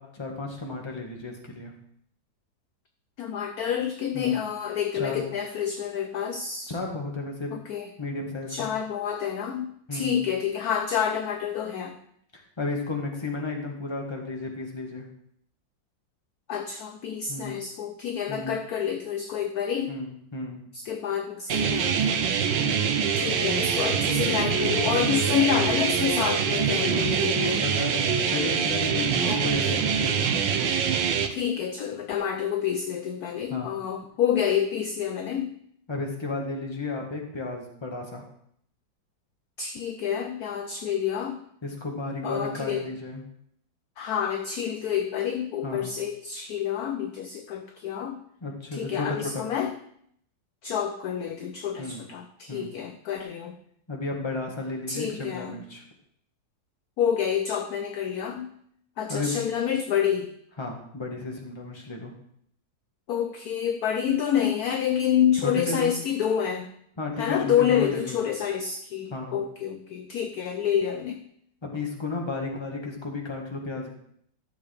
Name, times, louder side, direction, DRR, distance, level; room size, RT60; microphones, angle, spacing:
voice 1, 0.0-1.7 4.1-4.4 4.9-5.2 6.7-7.6 8.0-8.7 9.9-10.3 12.3-15.1 17.3-17.5 18.3-18.6 19.9-20.6 22.5-22.8 26.9-27.1 27.5-30.5 33.5-33.7 35.9-38.2 41.6-43.2 45.6-45.9 48.4-49.5 51.8-52.0 52.5-52.7 53.9-55.8 59.1-59.4 60.6-62.1 65.4-65.9 67.0-68.2 69.1-69.4 71.6-73.9, left 3 dB, 15° left, 1 dB, 1.3 m, -33 dB
voice 2, 3.2-6.7 7.5-7.9 8.5-12.0 16.5-19.9 20.7-22.3 23.2-27.6 29.2-29.8 31.3-35.6 39.6-41.4 42.2-42.8 44.0-48.2 48.7-49.7 50.6-53.6 54.9-55.6 57.0-58.5 59.0-60.3 63.1-66.7 67.2-71.2, left 8 dB, 70° left, 7 dB, 0.9 m, -28 dB
sound 1, 21.5-31.3, right 7 dB, 80° right, 1.5 m, -24 dB
13.5 x 6.9 x 3.3 m, 0.68 s
omnidirectional pair, 2.1 m